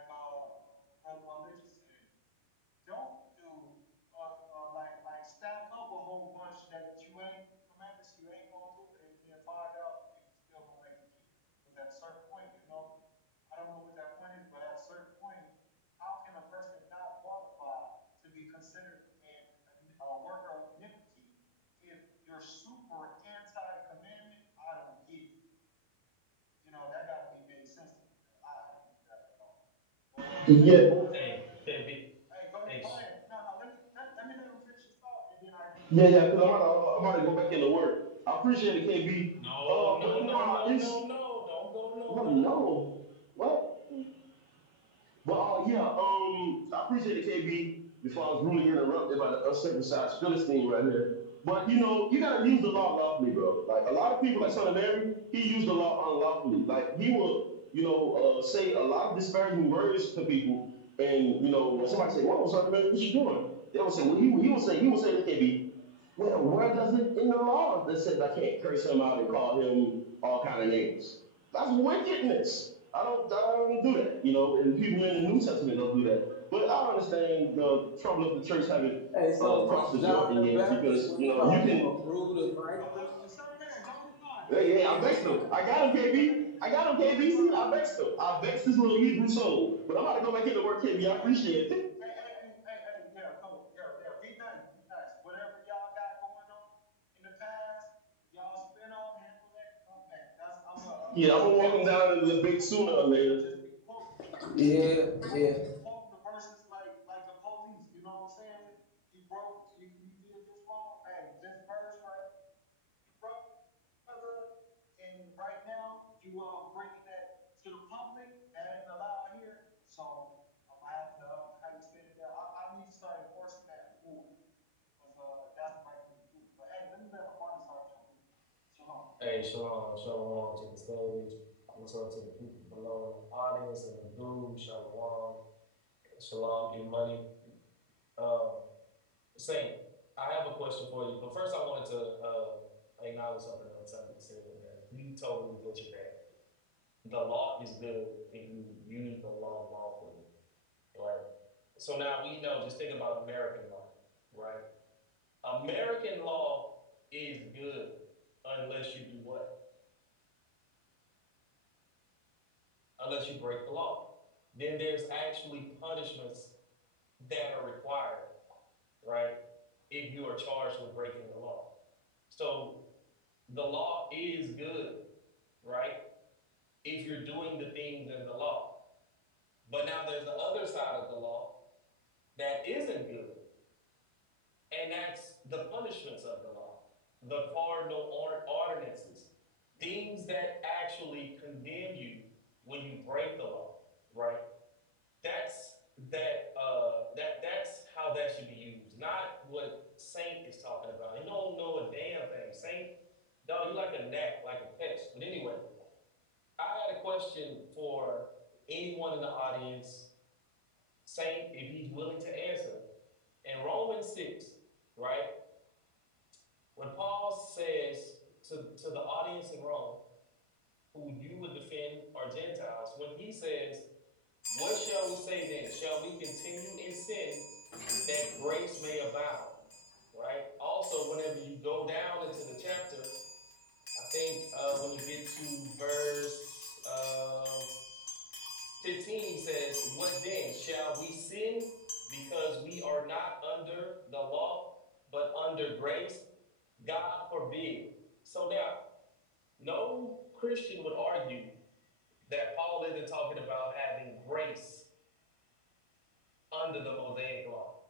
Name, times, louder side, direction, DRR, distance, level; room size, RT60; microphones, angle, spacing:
voice 1, 0.0-2.0 2.9-3.7 4.1-7.4 7.7-10.0 10.5-10.9 11.7-12.9 13.5-15.5 16.0-17.9 18.2-20.9 21.2-21.3 21.8-22.0 22.3-25.3 26.6-27.9 28.4-28.8 29.1-29.5 30.1-31.3 31.7-31.8 32.3-36.0 37.0-37.7 82.8-84.5 84.8-86.6 87.0-88.1 90.9-91.5 92.0-96.8 97.2-97.9 98.3-101.8 102.2-102.4 102.7-103.0 103.3-103.5 103.9-104.1 105.3-108.7 109.1-112.2 113.2-113.4 114.1-114.4 115.0-117.3 117.6-118.3 118.5-119.6 119.9-120.3 120.7-124.2 125.0-128.0 128.7-129.0, left 1 dB, 50° left, -1 dB, 1.9 m, -46 dB
voice 2, 30.2-30.9 35.9-37.9 38.3-39.2 39.7-40.9 42.1-42.9 43.4-43.6 43.9-44.1 45.3-47.6 48.0-51.0 51.4-55.1 55.3-57.4 57.7-60.6 61.0-63.4 63.7-65.5 66.2-69.9 70.2-71.1 71.5-72.6 72.9-76.2 76.5-78.9 79.4-81.8 84.5-86.3 86.6-91.8 101.1-103.4, right 4 dB, 85° right, -1 dB, 2.0 m, -27 dB
voice 3, 31.7-32.0 32.7-33.0 39.4-42.4 129.2-131.3 131.7-135.3 136.2-137.2 138.2-138.6 139.3-139.7 140.2-142.6 143.0-146.1 147.0-150.2 150.9-151.2 151.8-153.8 154.3-154.6 155.4-156.6 157.1-157.9 158.4-159.4 163.0-163.9 164.5-166.5 167.2-168.2 169.0-169.3 169.9-171.6 172.4-172.7 173.5-175.0 175.6-175.9 176.8-178.6 179.7-181.4 182.4-183.4 184.7-186.7 187.2-189.2 189.8-192.2 192.6-193.7 194.1-194.4 195.2-195.7 196.0-199.7 200.0-202.8 203.5-205.6 206.6-208.2 208.7-210.0 211.1-212.8 213.4-214.5 215.0-215.2 216.8-218.1 218.4-219.9 220.9-223.8 224.5-227.4 228.1-229.5 230.1-233.1 233.9-237.6 238.8-241.6 242.1-244.6 245.1-246.2 246.8-247.9 248.2-248.7 249.6-251.5 252.3-254.8 256.5-257.7, left 1 dB, 10° right, -4 dB, 0.5 m, -38 dB
voice 4, 79.1-83.0 84.9-85.4 104.4-105.6, left 4 dB, 70° left, -2 dB, 3.0 m, -30 dB
Chime, 224.4-229.4 229.7-229.9 230.8-231.4 232.0-232.1 232.3-241.3 241.6-242.8, left 2 dB, 35° left, 2.5 m, -44 dB
11.5 x 8.8 x 2.5 m, 0.74 s
omnidirectional pair, 5.7 m